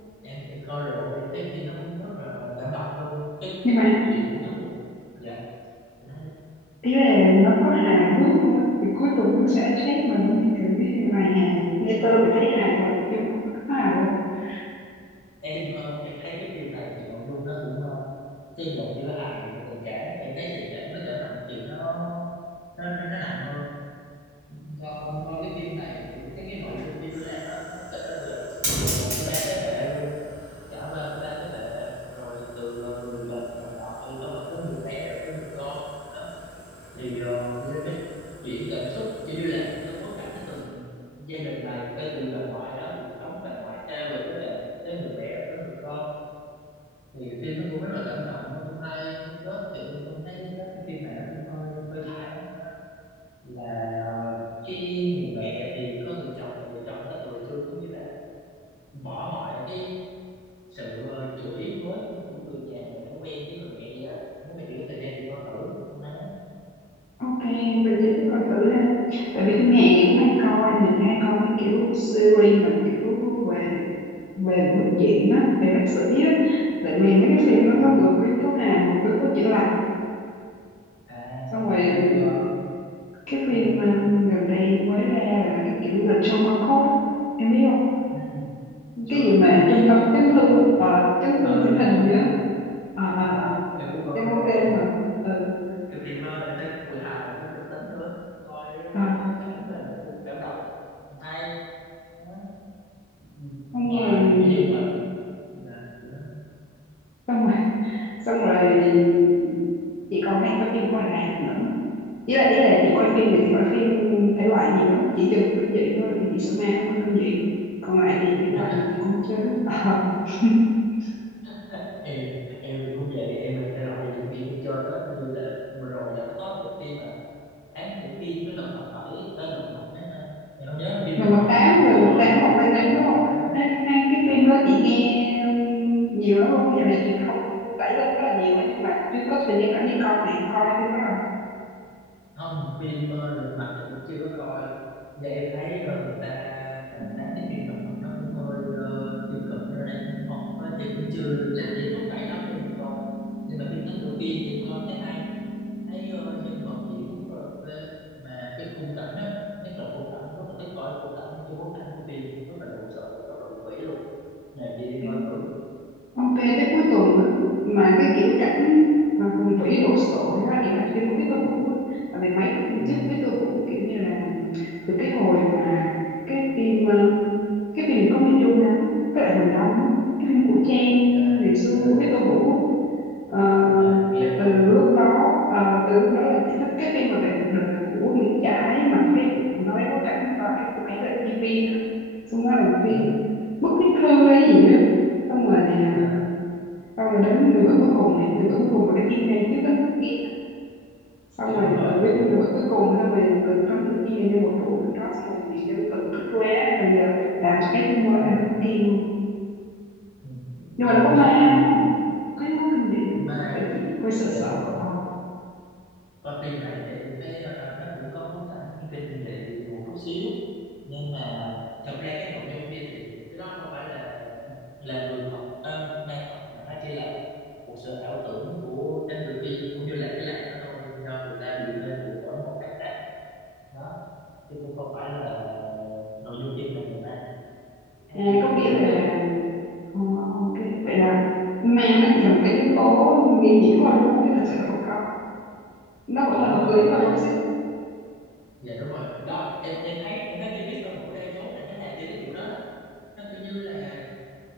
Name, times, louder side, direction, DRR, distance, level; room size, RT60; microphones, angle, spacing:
voice 1, 0.2-3.5 3.8-4.7 5.2-5.4 6.0-6.3 15.4-18.0 18.6-22.3 22.8-23.7 24.5-28.4 28.8-30.1 30.7-35.8 36.1-36.3 36.9-38.0 38.4-40.8 41.2-46.1 47.1-52.7 53.4-58.1 58.9-59.9 60.7-66.3 77.8-78.2 81.1-82.6 83.5-84.1 88.1-88.5 89.1-89.8 90.1-90.7 91.4-92.4 93.2-94.7 95.9-98.1 98.4-100.7 101.1-101.6 102.2-102.4 103.2-105.0 105.5-106.3 118.5-118.8 121.0-121.1 121.4-127.1 127.7-130.3 130.6-131.5 131.7-132.4 132.7-133.5 134.2-134.4 142.3-144.7 145.2-153.0 153.5-155.2 155.9-157.9 158.1-159.3 159.6-164.0 164.5-165.4 172.8-173.2 181.0-182.1 183.6-184.7 192.9-193.2 195.9-196.2 201.4-202.9 208.2-208.3 210.2-212.0 213.0-213.6 214.3-214.8 216.2-220.3 220.9-221.6 221.8-224.5 224.8-227.2 227.7-232.9 233.7-233.9 234.5-237.2 238.1-239.0 246.3-247.1 248.6-252.6 253.2-254.0, equal, 65° left, -9 dB, 0.9 m, -33 dB
voice 2, 6.8-13.4 13.7-14.1 14.4-14.6 67.2-73.8 74.4-79.9 81.5-82.2 83.3-87.0 87.4-87.8 89.0-92.3 93.0-93.6 94.1-94.9 95.2-95.5 98.9-99.2 103.7-104.7 107.3-109.6 110.1-111.7 112.3-117.5 117.9-120.0 120.3-120.5 131.2-133.2 133.5-141.3 165.0-165.2 166.2-167.3 167.7-174.7 175.0-175.9 176.3-177.3 177.7-179.9 180.2-182.6 183.3-191.8 192.3-193.1 193.6-194.8 195.3-196.3 197.0-200.3 201.4-209.0 210.8-211.8 212.4-213.2 213.5-215.0 238.1-239.5 239.9-241.2 241.6-245.1 246.1-247.3, left 1 dB, 35° left, -10 dB, 0.4 m, -20 dB
Fire, 24.9-40.6, equal, 15° right, 1.2 m, -38 dB
sound 1, 147.0-157.0, equal, 50° right, 0.3 m, -34 dB
2.8 x 2.3 x 2.4 m, 2.1 s
head